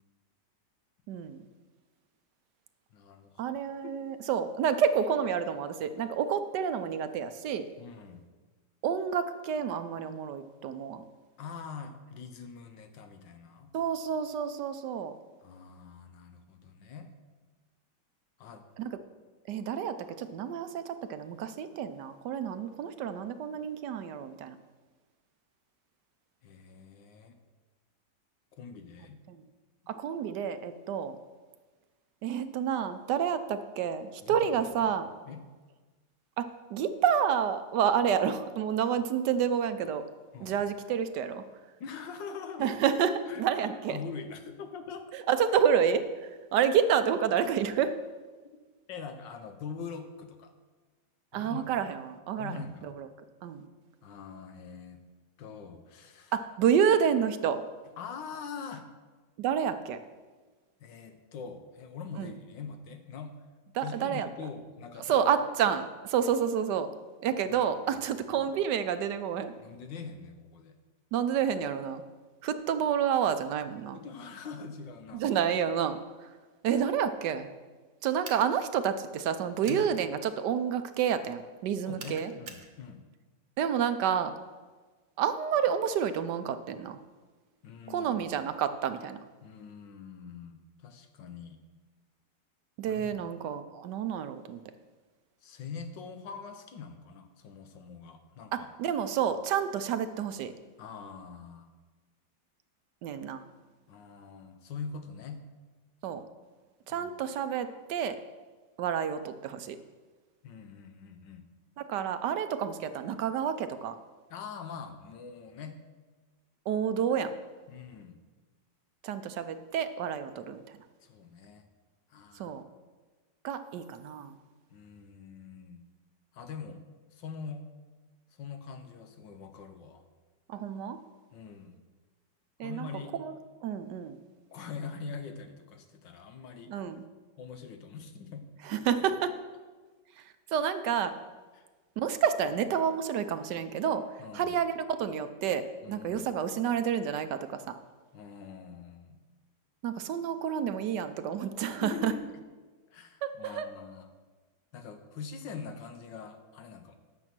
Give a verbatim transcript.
うん、なるほど。あれそうなんか結構好みあると思う私。なんか怒ってるのも苦手やし、うん、音楽系もあんまりおもろいと思わん。ああ、リズムネタみたいな。そうそうそうそうそああ、なるほどね。あ、う。なんかえ誰やったっけちょっと名前忘れちゃったけど昔いてんな。これなんこの人らなんでこんな人気なんやろみたいな。えー、コンビで。あコンビでえっとえーっとな誰やったっけ一人がさえあギターはあれやろもう名前全然出てこないけどジャージ着てる人やろ誰やっけ古いな。あちょっと古いあれギターって他誰かいるえ、なんかあの、ドブロックとか。あー分からへんわ分からへんドブロックうんあー、えーっと、あ武勇伝の人あ誰やっけー、えーっと、え、俺もできんえ、待って、な、だ藤誰やった本なんか、そうあっちゃんそうそうそうそうそうやけどあちょっとコンビ名が出てこないなんで出えへんねん、ここで。なんで出へんやろなフットボールアワーじゃないもんな違うな。じゃないよなえ誰やっけちょなんかあの人たちってさその武勇伝がちょっと音楽系やったやんリズムそうね。系でもなんかあんまり面白いと思わんかってんなうん。うん。好みじゃなかったみたいなうーん。確かに。でなんかなんなんやろうと思って正統派が好きなのかな、そもそもが。なんあか、でもそうちゃんと喋ってほしあいねんなあ、ああ、そういうことね。そうちゃんと喋って笑いを取ってほしいうんうんうんうん。だからあれとかも好きやったら中川家とかああ、まあ、もうね。王道やんうん。ちゃんと喋って笑いを取るみたいなそうね。ああ、そうがいいかなうーん。あ、でも、その、その感じはすごいわかるわ。あほんまうん。あえんなんかまりこううんうん声張り上げたりとかしてたら、あんまりうん面白いと思うしね。そうなんかもしかしたらネタは面白いかもしれんけどう張り上ん。げることによってうなんか良さん。が失われてるんじゃないかとかさうーん。なんかそんな怒らんでもいいやんとか思っちゃうまあ、なんか不自然な感じがあれなんかも。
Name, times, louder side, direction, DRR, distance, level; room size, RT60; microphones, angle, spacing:
voice 1, 1.1-1.4 3.4-7.7 8.8-11.0 13.7-15.1 18.8-18.9 19.5-24.6 29.3-29.4 29.9-31.2 32.2-35.1 36.4-40.0 40.4-41.4 42.6-44.0 45.1-47.9 51.3-53.1 53.4-53.7 56.3-57.6 59.4-60.0 62.2-62.3 63.7-64.3 65.1-66.9 67.2-69.5 71.1-72.0 72.4-74.0 75.1-76.3 76.6-77.5 78.0-82.3 83.6-84.3 85.2-87.0 87.9-89.2 92.8-94.6 98.5-100.5 103.0-103.4 106.0-106.2 106.9-108.2 108.8-109.8 111.8-113.9 116.7-117.3 119.0-120.6 122.4-122.6 123.4-124.3 130.5-131.0 132.6-132.9 133.1-134.2 136.7-137.0 138.7-139.3 140.2-140.3 140.5-141.1 142.0-144.0 144.3-147.8 149.8-152.1 153.2-153.7, right 8 dB, 75° right, 10 dB, 1.2 m, -29 dB
voice 2, 2.9-3.4 3.8-4.0 7.8-8.2 11.4-13.7 15.4-17.1 18.4-18.7 26.4-27.4 28.6-29.2 34.2-34.9 35.3-35.4 40.3-40.6 41.8-42.7 43.2-45.1 48.9-50.5 51.3-51.7 52.4-52.9 54.0-55.0 55.4-56.3 58.0-58.8 60.8-63.4 63.8-65.3 67.5-68.5 69.6-70.8 73.9-75.2 79.7-79.9 81.9-83.0 87.6-88.5 89.4-91.6 92.9-93.3 95.4-98.7 100.8-101.7 103.9-105.4 106.9-107.3 110.4-111.4 114.3-115.8 117.7-118.2 121.0-121.6 122.1-122.6 124.7-125.8 126.3-126.8 127.1-127.6 128.4-130.0 131.3-131.8 132.6-133.1 134.5-136.8 137.4-138.5 141.5-141.7 144.2-144.6 145.8-146.2 148.1-149.2 151.6-152.3 152.9-154.1 154.7-157.0, left 5 dB, 85° left, 7 dB, 1.6 m, -43 dB
sound 1, 78.2-78.5 79.6-79.9 82.0-82.7, right 5 dB, 50° right, 1.3 m, -44 dB
9.7 x 7.3 x 6.0 m, 1.3 s
omnidirectional pair, 1.9 m